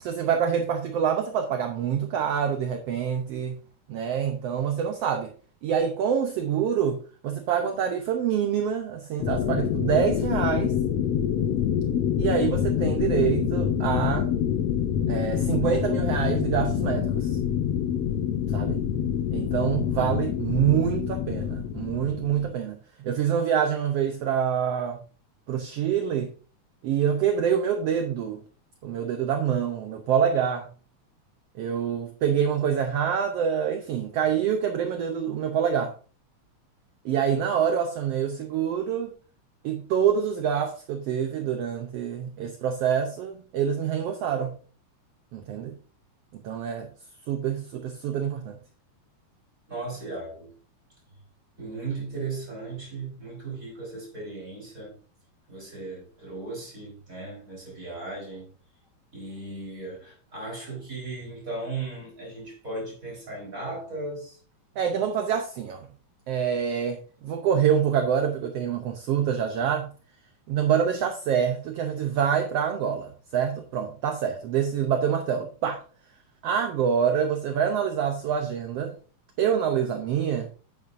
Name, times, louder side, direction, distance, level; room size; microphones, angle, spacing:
voice 1, 0.0-3.6 3.9-5.3 5.6-10.7 12.2-14.3 15.1-17.4 18.5-18.8 19.3-25.0 25.5-26.3 26.8-28.4 28.8-30.7 31.5-35.9 37.0-39.1 39.6-44.6 45.3-45.7 46.4-46.9 47.3-48.6 64.8-65.9 66.3-69.9 70.5-75.8 76.4-78.9 79.4-80.5, right 8 dB, 70° right, 1.7 m, -26 dB
sound 1, 9.2-22.5, left 9 dB, 70° left, 1.8 m, -26 dB
voice 2, 49.7-50.5 51.6-54.9 55.5-58.5 59.1-64.4, right 3 dB, 25° right, 4.8 m, -36 dB
9.9 x 8.9 x 2.7 m
omnidirectional pair, 3.3 m